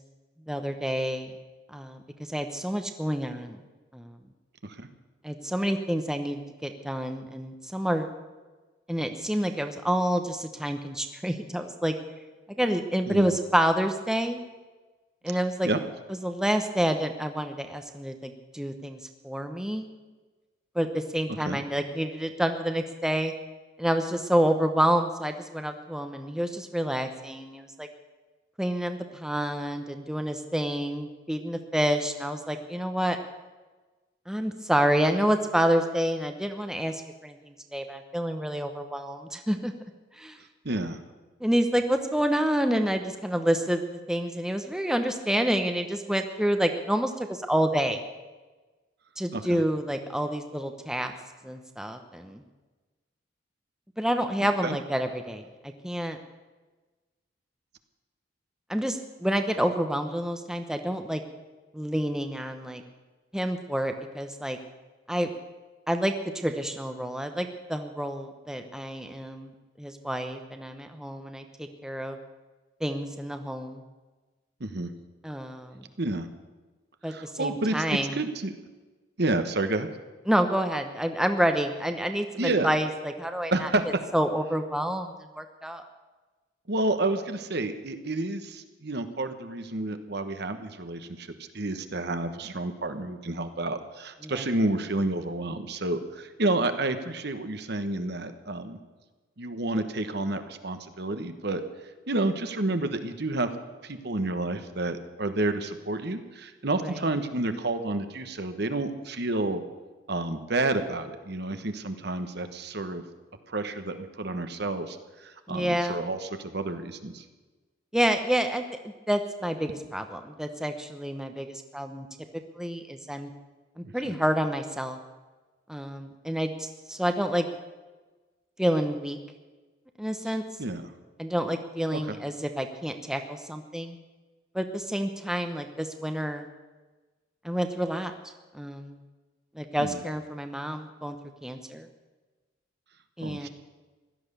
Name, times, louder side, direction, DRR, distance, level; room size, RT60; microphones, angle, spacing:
voice 1, 0.5-1.3 1.7-2.0 2.3-3.6 3.9-4.2 5.2-8.1 8.9-11.9 12.6-14.4 15.2-15.7 16.2-19.0 19.2-19.9 20.7-23.3 23.8-27.9 28.6-33.2 34.3-39.7 40.2-40.4 41.4-48.0 49.2-51.1 51.4-52.4 54.0-56.2 58.7-61.2 61.7-62.8 63.3-64.6 65.1-65.3 65.9-71.4 71.8-72.2 72.8-73.8 75.2-75.8 77.0-78.2 80.3-83.7 84.1-85.8 94.2-94.5 106.8-107.0 115.5-116.0 117.9-122.1 122.6-123.3 123.8-125.0 125.7-127.4 128.6-129.2 130.0-130.4 131.2-134.0 134.5-136.4 137.4-139.0 139.6-141.2 141.4-141.9 143.2-143.5, equal, 5° right, 6 dB, 0.9 m, -28 dB
voice 2, 13.1-13.4 15.6-15.8 21.5-21.6 40.6-41.0 49.3-49.6 54.6-54.8 74.6-74.9 76.0-76.3 77.1-78.5 79.2-79.9 82.4-82.7 83.5-83.8 86.7-91.3 91.5-98.8 99.4-101.6 102.1-103.5 103.8-109.6 110.1-113.0 113.5-117.2 124.1-124.2 130.6-130.9 131.9-132.2 139.8-140.0 143.2-143.5, right 2 dB, 55° right, 8 dB, 1.2 m, -30 dB
16.5 x 12.5 x 6.8 m, 1.2 s
head